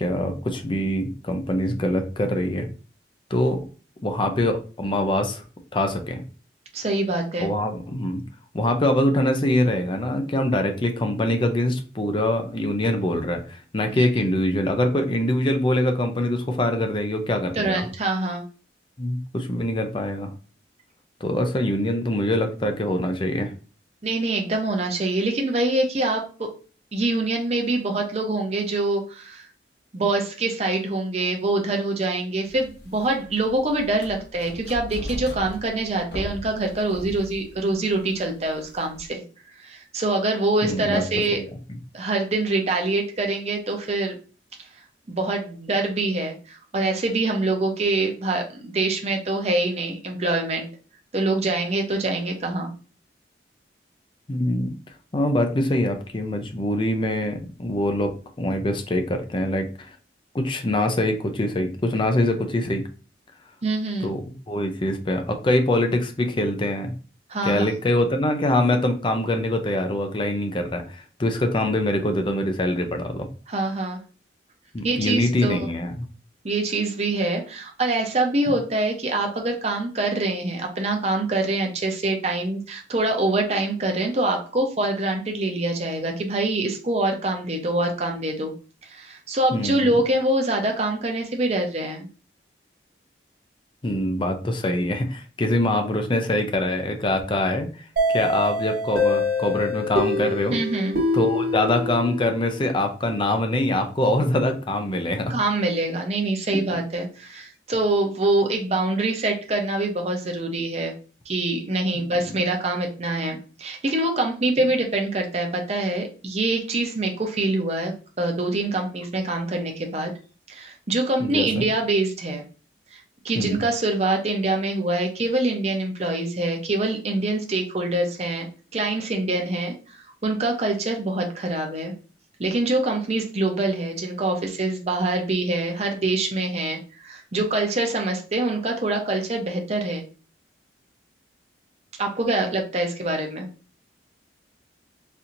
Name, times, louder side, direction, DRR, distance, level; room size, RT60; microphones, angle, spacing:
voice 1, 0.0-2.7 3.3-3.6 4.0-5.4 5.7-6.2 7.4-8.2 8.5-17.9 19.0-20.3 21.2-23.5 40.6-41.0 41.3-41.5 54.3-54.7 55.1-60.0 60.3-62.8 64.0-66.9 67.4-73.3 74.7-76.1 89.5-89.9 93.8-100.6 101.1-105.3 112.3-112.4 121.2-121.6 123.4-123.6, left 1 dB, 25° left, 6 dB, 0.5 m, -24 dB
voice 2, 6.7-7.5 17.6-18.4 24.0-26.5 26.9-29.5 29.9-39.2 39.6-41.4 41.9-44.2 45.1-50.7 51.1-52.7 63.6-64.1 67.3-67.7 73.5-74.0 74.8-75.7 76.4-88.5 88.8-92.1 100.5-101.0 105.3-110.9 111.3-120.1 120.5-122.4 122.9-128.5 128.7-131.9 132.4-140.0 142.0-143.5, right 2 dB, 35° right, 3 dB, 0.7 m, -25 dB
sound 1, 32.5-39.1, left 1 dB, 65° left, 0.9 m, -38 dB
sound 2, 98.0-102.6, left 2 dB, 55° right, 1.1 m, -25 dB
4.2 x 2.7 x 2.5 m, 0.37 s
head